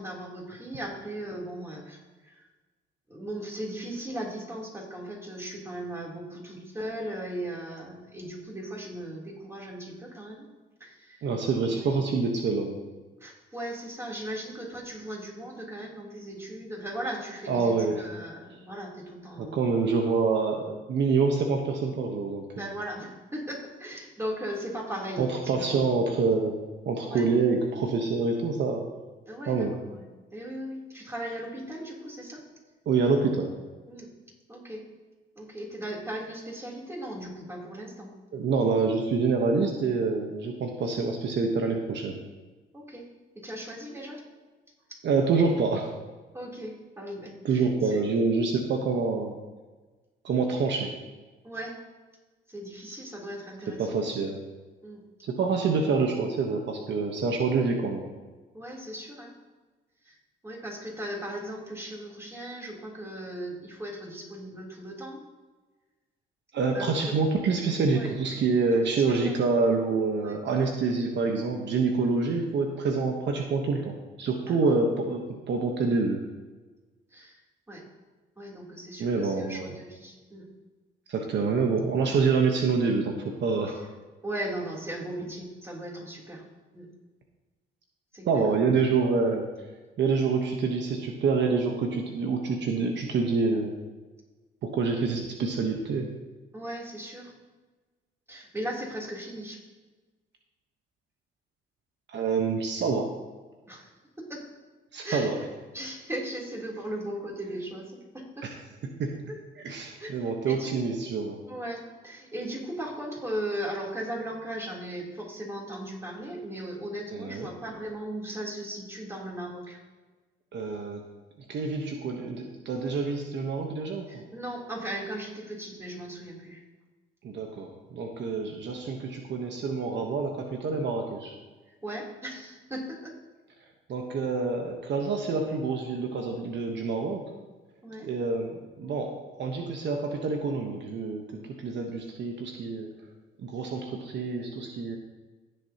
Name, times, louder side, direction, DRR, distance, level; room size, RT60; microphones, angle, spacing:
voice 1, 0.0-2.5 3.1-10.5 10.8-11.3 11.8-12.1 13.2-19.6 22.5-25.8 27.0-27.3 29.3-30.0 30.3-32.4 33.9-34.1 34.5-34.8 35.4-38.1 42.7-43.1 43.3-44.2 44.9-45.0 46.3-48.1 51.4-51.8 52.5-54.0 54.8-55.0 58.5-59.4 60.0-60.2 60.4-65.2 66.7-67.1 67.8-68.1 68.9-69.3 70.2-70.4 74.4-74.8 77.1-77.4 77.7-77.8 78.4-80.5 84.2-86.4 86.7-86.9 88.1-88.5 95.0-95.1 96.5-97.3 98.3-99.6 103.7-103.9 104.2-104.4 105.0-105.4 105.7-108.5 109.3-109.4 110.0-110.7 111.5-119.8 124.1-126.6 131.8-133.1 137.8-138.1, right 1 dB, 15° right, -3 dB, 3.2 m, -37 dB
voice 2, 11.2-12.8 17.5-18.0 19.4-22.6 25.2-26.5 26.9-28.8 29.5-29.8 32.9-33.5 38.3-42.2 45.0-45.9 47.4-49.4 50.2-50.9 53.8-54.4 55.2-58.1 66.5-76.2 79.0-79.7 81.1-83.8 88.2-89.5 90.0-93.7 94.7-96.1 102.1-103.1 104.9-105.4 108.4-108.5 109.0-109.1 109.6-111.4 117.1-117.5 120.5-121.0 121.5-124.2 127.2-131.3 133.9-137.2 138.0-138.5 138.8-141.2 141.6-142.9 143.4-145.0, right 4 dB, 65° right, 2 dB, 1.1 m, -27 dB
17.0 x 6.7 x 2.9 m, 1.3 s
cardioid pair, 90°, 20 cm